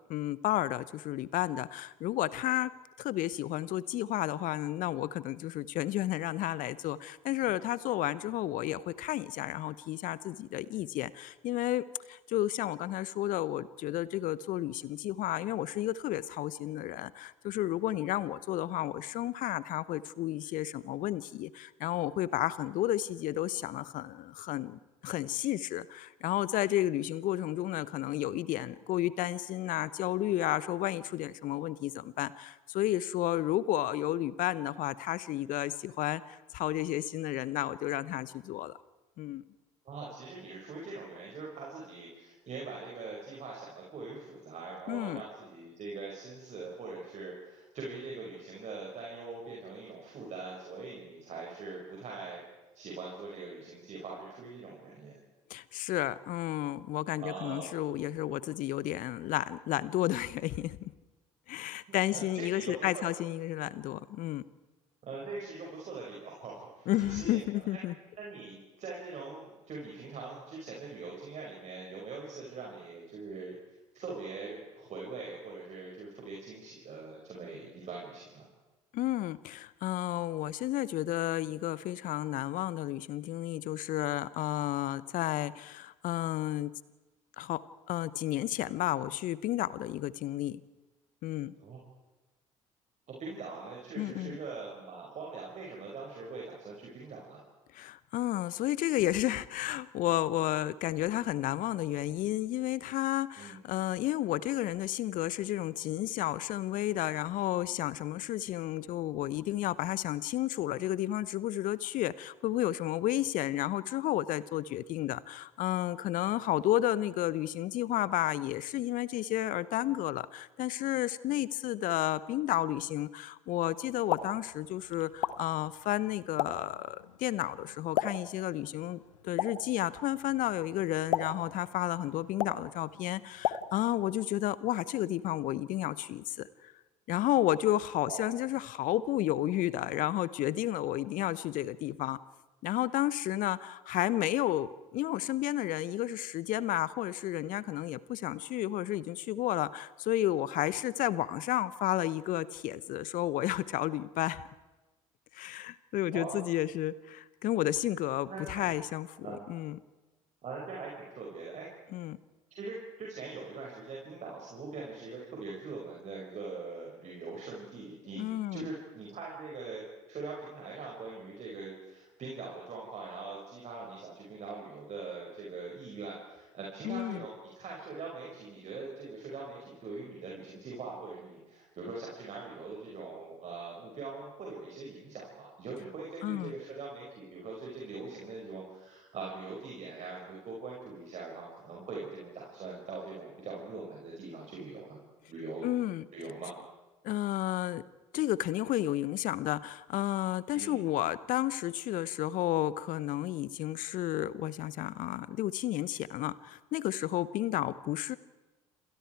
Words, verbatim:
嗯，伴儿的，就是旅伴的。如果他特别喜欢做计划的话呢，那我可能就是全权地让他来做。但是他做完之后我也会看一下，然后提一下自己的意见。因为就像我刚才说的，我觉得这个做旅行计划因为我是一个特别操心的人，就是如果你让我做的话，我生怕它会出一些什么问题，然后我会把很多的细节都想得很很很细致。然后在这个旅行过程中呢，可能有一点过于担心呐、焦虑啊，说万一出点什么问题怎么办？所以说如果有旅伴的话，他是一个喜欢操这些心的人，那我就让他去做了，嗯。啊，其实你是出于这种原因，就是怕自己因为把这个计划想得过于复杂，然后嗯。让自己这个心思或者是对于这个旅行的担忧变成一种负担，所以你才是不太喜欢做这个旅行计划，是出于这种原因。是，嗯，我感觉可能是哦。也是我自己有点懒懒惰的原因。担心，一个是爱操心，一个是懒惰，嗯。呃，这是一个不错的理由，挺新颖的。那那你在这种就是你平常之前的旅游经验里面，有没有一次是让你就是特别回味，或者是就是特别惊喜的这么一段旅行呢？嗯，呃，我现在觉得一个非常难忘的旅行经历就是，呃，在，呃，好呃，几年前吧，我去冰岛的一个经历，嗯。哦。哦，冰岛，那确实是嗯嗯。个蛮荒凉，为什么当时会打算去冰岛呢？嗯，所以这个也是我我感觉它很难忘的原因。因为它嗯。呃，因为我这个人的性格是这种谨小慎微的，然后想什么事情就我一定要把它想清楚了，这个地方值不值得去，会不会有什么危险，然后之后我再做决定的。嗯，可能好多的那个旅行计划吧，也是因为这些而耽搁了。但是那次的冰岛旅行，我记得我当时就是，呃，翻那个电脑的时候，看一些个旅行的日记啊，突然翻到有一个人，然后他发了很多冰岛的照片。啊，我就觉得，哇，这个地方我一定要去一次。然后我就好像就是毫不犹豫地，然后决定了我一定要去这个地方。然后当时呢，还没有因为我身边的人，一个是时间吧，或者是人家可能也不想去，或者是已经去过了，所以我还是在网上发了一个帖子，说我要找旅伴。所以我觉得自己也哦。是跟我的性格不那太相符，呃，嗯。啊，这还挺特别的。哎，嗯。其实之前有一段时间冰岛似乎变得是一个特别热门的一个旅游胜地，你就嗯。是你看这个社交平台上关于这个冰岛的状况，然后激发了你想去冰岛旅游的这个意愿。呃，平常这种嗯。你看社交媒体，你觉得这个社交媒体对于你的旅行计划，或者是你比如说想去哪儿旅游的这种，呃，目标会有一些影响吗？就是你会根据这个嗯。社交媒体，比如说最近流行的这种，啊，旅游地点呀，你会多关注一下，然后可能会有这种打算到这种比较热门的地方去旅游吗？旅游嗯，旅游吗？呃，这个肯定会有影响的。呃，但是嗯。我当时去的时候可能已经是我想想啊，六七年前了，那个时候冰岛不是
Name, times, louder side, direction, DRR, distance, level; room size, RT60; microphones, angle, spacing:
voice 1, 0.1-2.7 3.0-38.7 39.2-39.4 44.9-45.2 55.5-60.9 61.5-64.4 66.9-67.9 78.9-86.7 87.4-90.6 91.2-91.5 93.9-94.4 97.7-136.7 137.1-142.2 142.6-154.4 155.3-159.8 161.9-162.2 168.1-168.7 176.8-177.2 186.2-186.5 195.6-196.0 197.0-197.8 198.1-208.2, left 14 dB, 55° left, 19 dB, 1.0 m, -32 dB
voice 2, 39.8-52.4 52.7-55.2 57.2-57.7 61.9-63.1 65.0-67.4 67.7-67.8 68.2-73.6 73.9-78.5 91.6-91.8 93.1-97.4 103.4-103.6 138.1-138.3 156.1-156.4 158.2-158.8 159.2-159.4 160.4-161.7 162.5-168.2 168.5-195.0 195.3-195.7 196.1-196.5 200.5-200.8, right 4 dB, 45° right, -2 dB, 5.8 m, -42 dB
Explosion, 123.9-134.1, left 11 dB, 80° left, 1.1 m, -38 dB
27.5 x 27.5 x 4.7 m, 1.2 s
figure-of-eight pair, 55°, 16 cm